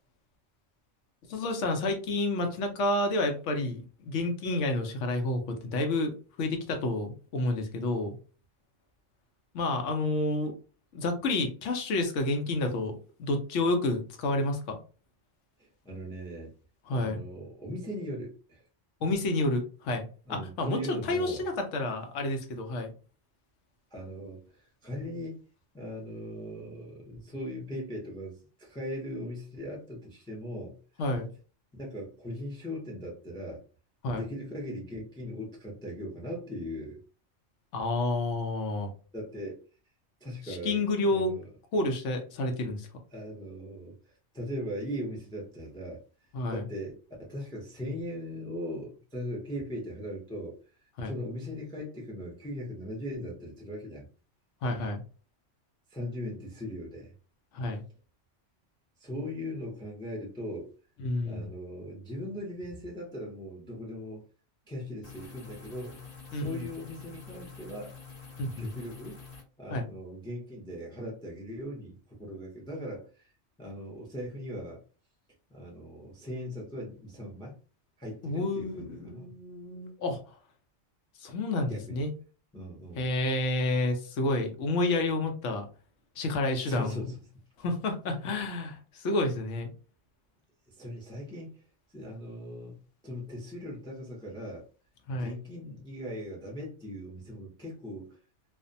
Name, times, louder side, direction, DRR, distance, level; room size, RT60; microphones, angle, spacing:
voice 1, 1.3-6.1 6.4-8.2 9.5-10.5 10.9-14.8 16.9-17.2 19.0-22.9 31.0-31.3 34.0-34.2 37.7-38.9 40.4-41.3 41.7-42.9 46.3-46.6 51.0-51.1 54.6-55.0 57.5-57.8 61.0-61.5 66.3-66.7 68.4-68.7 69.7-69.9 78.2-80.3 81.2-82.1 82.9-85.7 86.2-87.1 87.6-89.7 95.1-95.4, left 2 dB, 85° left, 5 dB, 1.0 m, -30 dB
voice 2, 15.6-16.5 16.9-18.6 20.3-21.4 23.9-24.4 24.8-25.4 25.7-30.8 31.7-33.6 34.1-37.0 39.1-39.6 40.2-41.5 43.1-46.0 46.5-50.6 51.1-54.1 55.9-57.1 59.0-60.7 61.2-64.2 64.7-67.9 68.6-69.2 69.6-73.3 73.6-74.8 75.5-77.6 78.0-79.3 81.7-82.0 82.5-83.1 86.7-87.2 90.7-91.6 91.9-92.8 93.0-94.6 95.1-98.1, equal, 5° left, -2 dB, 0.5 m, -39 dB
sound 1, 65.0-69.4, left 5 dB, 65° left, 1.1 m, -47 dB
2.5 x 2.1 x 2.5 m, 0.36 s
omnidirectional pair, 1.2 m